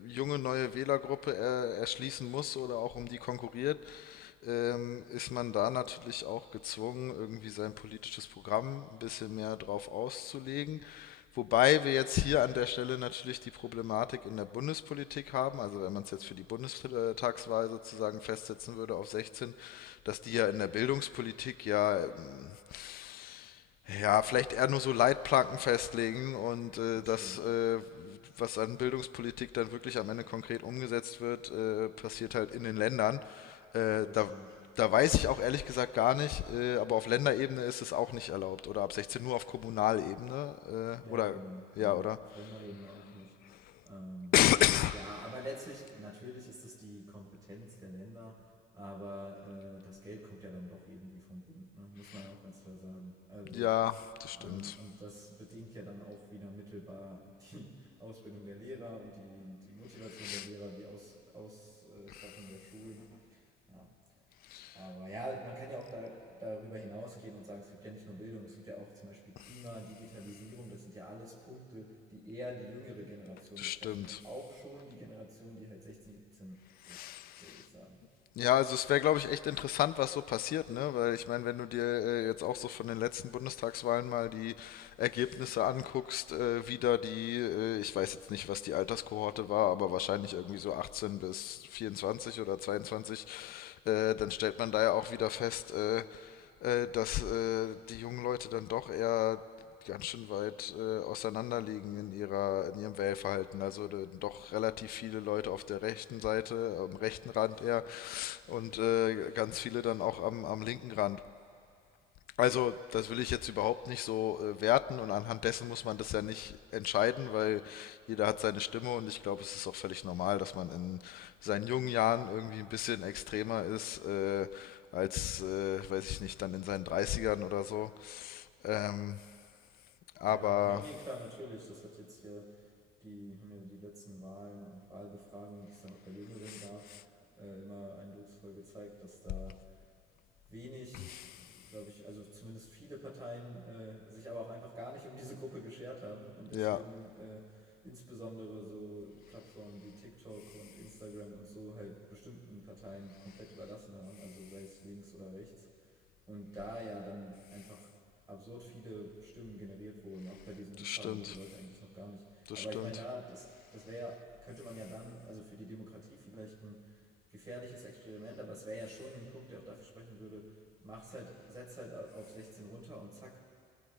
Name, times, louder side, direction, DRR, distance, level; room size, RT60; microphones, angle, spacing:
voice 1, 0.0-23.6 23.9-34.3 34.8-41.4 41.8-42.2 44.3-45.0 53.5-54.8 60.2-60.5 62.1-62.3 64.5-64.8 73.6-74.2 76.9-77.6 78.4-96.4 96.6-99.4 99.8-111.2 112.4-129.2 130.2-130.8 141.3-141.5 146.5-146.8 160.8-161.3 162.5-162.9, left 13 dB, 65° left, 14 dB, 0.5 m, -33 dB
voice 2, 26.9-27.5 34.0-34.5 41.0-44.3 44.9-53.7 54.3-63.9 64.7-77.1 77.4-78.0 81.8-81.9 130.3-132.7 133.0-139.8 140.5-156.0 156.3-157.9 158.3-173.4, equal, 20° right, -1 dB, 4.7 m, -47 dB
27.0 x 18.5 x 2.4 m, 2.4 s
cardioid pair, 110°, 17 cm